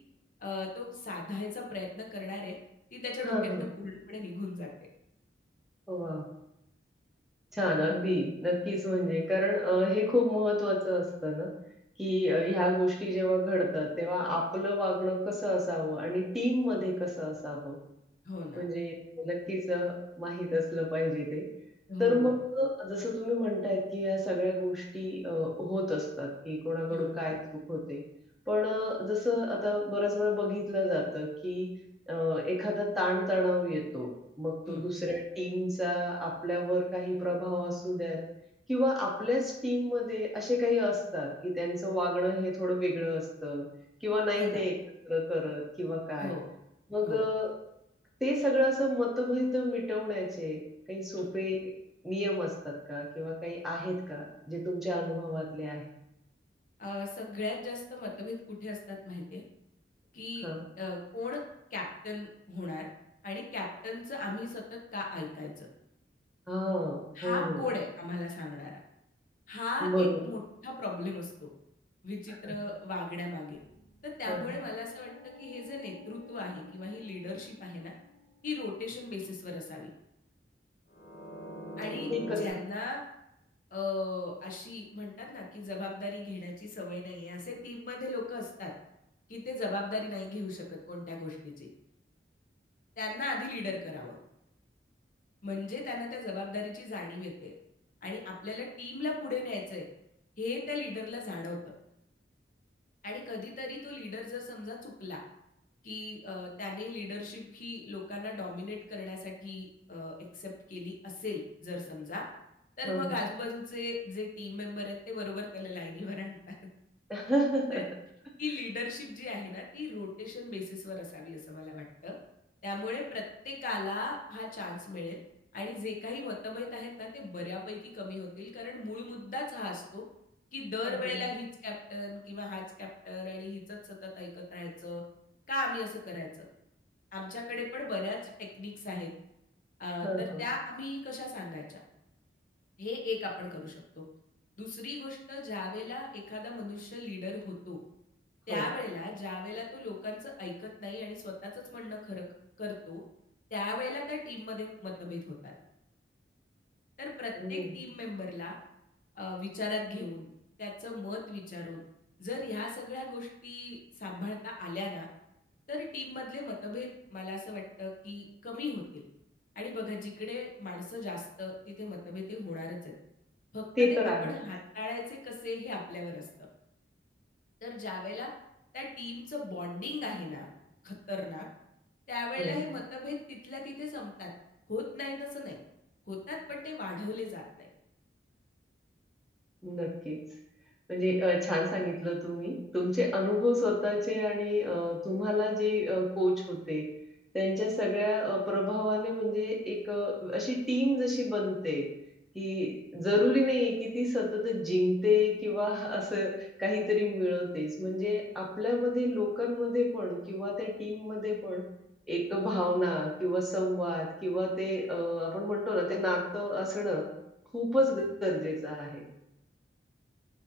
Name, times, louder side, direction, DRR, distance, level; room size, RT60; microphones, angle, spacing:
voice 1, 0.4-2.6 2.9-4.7 18.2-18.7 21.9-22.4 26.9-27.1 34.7-34.8 44.3-44.6 46.2-46.5 47.0-47.2 51.1-51.3 56.8-59.4 60.1-60.5 60.8-61.4 61.7-62.9 63.2-65.7 67.2-68.7 69.5-71.5 72.0-73.6 74.0-77.9 78.4-79.9 81.8-83.0 83.7-88.7 89.3-91.7 93.0-94.2 95.4-97.5 98.0-99.8 100.4-101.6 103.0-105.2 105.8-112.2 112.8-116.7 117.7-117.8 118.4-122.1 122.6-125.2 125.5-130.0 130.5-135.0 135.5-136.5 137.1-139.1 139.8-141.8 142.8-144.0 144.6-147.8 148.5-152.3 152.6-153.0 153.5-155.5 157.0-158.6 159.1-160.3 160.6-161.8 162.2-165.1 165.7-169.0 169.6-172.9 173.5-173.9 174.2-176.3 177.6-178.3 178.7-180.5 180.8-181.5 182.1-184.3 184.7-185.6 186.1-187.7, left 3 dB, 45° left, 0 dB, 0.6 m, -38 dB
voice 2, 3.2-3.6 5.9-6.3 7.5-11.5 12.0-17.8 18.5-21.5 22.0-28.0 28.5-31.7 32.1-34.1 34.4-38.2 38.7-43.7 44.0-44.7 45.0-46.3 46.9-47.5 48.2-50.6 50.9-51.7 52.0-55.9 60.4-60.6 66.5-67.6 69.8-70.2 72.5-72.6 74.3-74.4 82.1-82.6 112.8-113.1 117.1-117.8 130.8-131.2 140.0-140.4 148.5-148.6 157.4-157.7 173.8-174.3 182.4-182.6 189.6-190.2 190.9-196.9 197.3-201.9 202.3-206.3 206.6-211.6 212.1-217.1 217.5-219.0, left 1 dB, ahead, -3 dB, 0.6 m, -30 dB
sound 1, 73.6-78.4 80.9-82.5, left 1 dB, 85° left, 1.1 m, -45 dB
6.0 x 2.6 x 2.7 m, 0.83 s
head